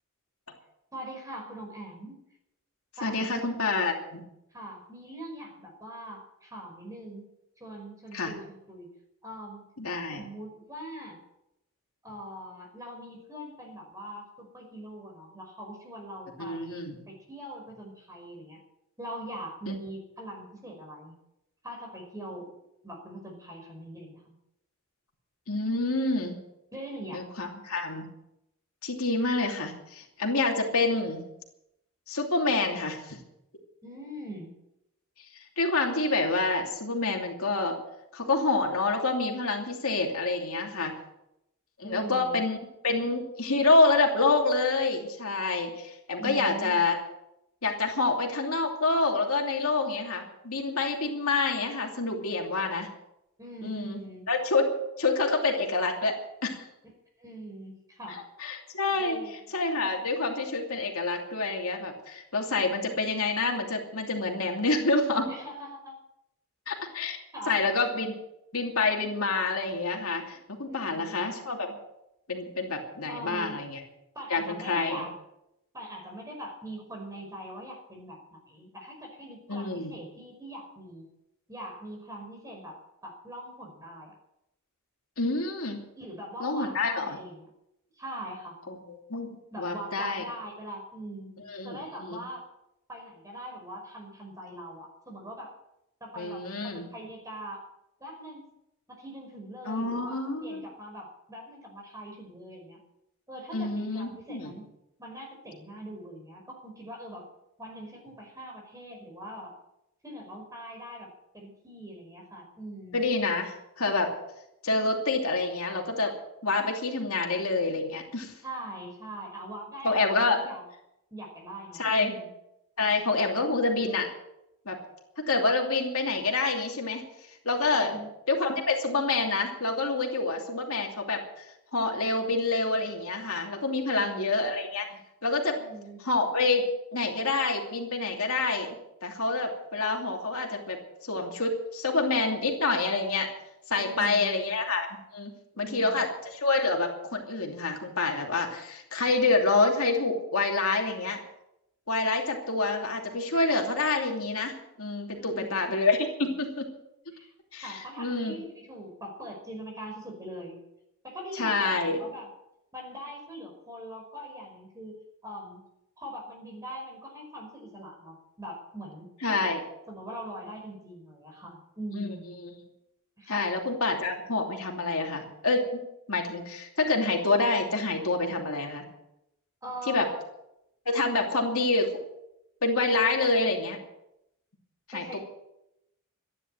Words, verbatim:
สวัสดีค่ะคุณอองแอมสวัสดีค่ะคุณป่านค่ะมีเรื่องอยากแบบว่าถามนิดนึงชวนชวนคุยชวนค่ะคุยเอ่อได้สมมุติว่าเอ่อเรามีเพื่อนเป็นแบบว่าซูเปอร์ฮีโร่อะเนาะแล้วเขาชวนเราอืไปไปมเที่ยวไปผจญภัยอะไรเงี้ยเราอยากมีอืมพลังพิเศษอะไรถ้าจะไปเที่ยวแบบไปผจญภัยครั้งนี้อะไรเงี้ยค่ะอืมเรื่องหนึ่งอย่างเป็นความถามที่ดีมากเลยค่ะแอมอยากจะเป็นซูเปอร์แมนค่ะ อืมด้วยความที่แบบว่าซูเปอร์แมนมันก็เขาก็โหดเนาะแล้วก็มีพลังพิเศษอะไรอย่างเงี้ยค่ะอืแล้วก็เป็นมเป็นฮีโร่ระดับโลกเลยใช่แอมอืก็อยากจะมอยากจะเหาะไปทั้งนอกโลกแล้วก็ในโลกอย่างเงี้ยค่ะบินไปบินมาอย่างเงี้ยค่ะสนุกดีแอมว่านะอืมอืมอืมแล้วชุดชุดเขาก็เป็นเอกลักษณ์ด้วย อืมค่ะใช่เออใช่ค่ะด้วยความที่ชุดเป็นเอกลักษณ์ด้วยอะไรเงี้ยแบบเราใส่มันจะเป็นยังไงนะมันจะมันจะเหมือนแหนมเนื้อหรือเปล่า ใส่แล้วค่ะ ก็บินบินไปบินมาอะไรอย่างเงี้ยค่ะแล้วคุณอืป่านล่ะคะชมอบแบบเป็นเป็นแบบไหนเอ่บ้างอะไรเงี้ยอป่านอาจจะอยากเป็นใครไม่ได้อยากป่านอาจจะไม่ได้แบบมีคนในใจว่าอยากเป็นแบบไหนแต่ถ้าเกิดให้นึกพอืลังพิเศษมที่ที่อยากมีอยากมีพลังพิเศษแบบแบบล่องหนได้อะอืมหรือแบบว่าแล้วหวาร์ปได้มุนได้เหรออะไรอย่างเงี้ยใช่ค่ะโอ้โหแบบวับได้วาร์ปได้เวลาอืมอืมจะได้แบบอืมว่าไปไหนก็ได้แบบว่าทันทันใจเราอะสมมติว่าแบบจะไปอืแบบผจญภัยมอเมริกาแป๊บหนึ่งนาทีหนึ่งถึงเลอ๋อยหรือว่าเปลี่ยนกลับมาแบบแป๊บหนึ่งกลับมาไทยถึงเลยอย่างเงี้ย เออถ้าอืเกิดมีพลังพิเศษนั้นมมันน่าจะเจ๋งน่าดูอะไรเงี้ยก็คงคิดว่าเออแบบวันหนึ่งฉันคงไปห้าประเทศหรือว่าแบบขึ้นเหนือล่องใต้ได้แบบเต็มที่อะไรเงี้ยค่ะอืมก็ดีนะเผื่อแบบเจอรถติดอะไรเงี้ยเราก็จะว้าไปที่ทำงานได้เลยอะไรเงี้ย ใช่ใช่อ่ะวาร์ปได้ของแอมก็ แบบนี้ก็อยากอยากจะได้เนาะใช่อืมใช่ของแอมก็คงจะบินอะแบบถ้าเกิดว่าเราบินไปไหนก็ได้อย่างนี้ใช่ไหมเราก็อืมด้วยความที่เป็นซูเปอร์แมนนะเราก็รู้กันอยู่อะซูเปอร์แมนเขาแบบเหาะเร็วบินเร็วอะไรอย่างเงี้ยค่ะแล้วก็มีพลังเยอะอะไรเงี้ยเราก็จะอืเหาะมไปไหนก็ได้บินไปไหนก็ได้แต่เขาแบบเวลาเหาะเขาก็อาจจะแบบสวมชุดซูเปอร์แมนนิดหน่อยอะไรเงี้ยใส่อืไปอะไรมเงี้ยค่ะอืมบางอืทีเราก็อาจมจะช่วยเหลือแบบคนอื่นค่ะคุณป่านแบบว่าใครเดือดร้อนใครถูกวายร้ายอะไรเงี้ย วายร้ายจับตัวเราอาจจะไปช่วยเหลือเขาได้อะไรอย่างนี้นะอืมเป็นตุเป็นตาไปเลย ค่ะค่อน อืข้างจะคิดมถูกแบบเปิดจินตนาการสุดๆไปเลยแต่ก็ดีใชนะคะรู้สึกว่า่แบบมันได้ช่วยเหลือคนแล้วก็อีกอย่างหนึ่งคือเอ่อพอแบบมันบินได้มันก็ให้ความรู้สึกอิสระเนาะแบบเหมือนใช่ถ้าเกิดสมมติว่าเราลอยได้จริงๆเลยอะค่ะอืมอืมอืมใช่แล้วค่ะคุณป่าจะหอบไปทำอะไรอะคะเออหมายถึงถ้าเกิดหายตัวได้จะหายตัวไปทำอะไรอะคะเอที่แบบอจะทำแบบความดีหรือเป็นวายร้ายเลยอะไรเงี้ยไปใช้หายตัว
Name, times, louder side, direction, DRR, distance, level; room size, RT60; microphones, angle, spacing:
voice 1, 0.9-2.2 3.0-3.5 4.5-7.2 7.6-8.9 9.2-9.6 10.1-11.2 12.0-18.6 19.0-21.1 21.6-22.5 22.8-24.3 26.7-27.3 33.8-34.5 41.8-42.4 46.2-46.9 53.4-54.3 57.2-58.2 58.9-59.4 65.3-66.0 67.3-67.7 70.1-71.1 73.1-73.6 74.1-75.1 75.7-81.1 81.5-84.1 85.9-87.5 88.0-88.6 89.5-91.4 91.6-92.4 92.9-95.6 96.0-97.7 98.0-98.4 98.9-102.8 103.3-104.6 105.0-107.3 107.6-109.5 110.0-111.1 111.3-113.0 118.4-120.7 121.1-122.3 127.7-128.1 133.8-134.3 135.5-136.0 143.8-144.3 145.5-146.0 155.1-155.7 157.1-157.3 157.6-160.6 161.0-162.3 162.7-165.0 165.2-165.6 166.0-169.5 169.9-172.4 173.2-173.5 179.6-180.2 184.9-185.2, right 1 dB, 15° right, 1 dB, 5.3 m, -42 dB
voice 2, 3.0-4.2 8.1-8.4 9.8-10.2 16.4-17.0 19.7-19.8 25.5-26.3 27.1-28.1 28.8-31.2 32.1-33.2 35.6-37.8 38.1-40.9 41.8-42.6 42.8-47.0 47.6-52.9 53.6-54.0 54.3-54.7 55.0-56.6 58.4-59.2 59.5-65.3 66.7-67.2 67.5-68.1 68.5-71.8 72.3-73.8 74.3-75.1 79.5-80.0 85.2-85.8 86.4-87.2 88.7-90.2 91.5-92.2 96.2-96.8 99.7-100.6 103.5-104.6 112.9-114.1 114.6-116.1 116.4-118.3 119.8-120.4 121.8-122.1 122.8-124.1 124.7-124.8 125.2-127.0 127.4-128.0 128.3-131.5 131.7-134.9 135.2-135.6 136.0-136.6 136.9-138.7 139.0-143.3 143.7-145.3 145.6-151.2 151.9-156.6 157.5-158.3 161.4-162.0 169.2-169.6 171.9-172.1 172.4-172.5 173.3-175.8 176.1-178.9 179.9-180.0 180.9-182.0 182.6-183.8 184.9-185.2, left 3 dB, 80° left, 2 dB, 2.8 m, -27 dB
13.5 x 10.5 x 8.9 m, 0.84 s
head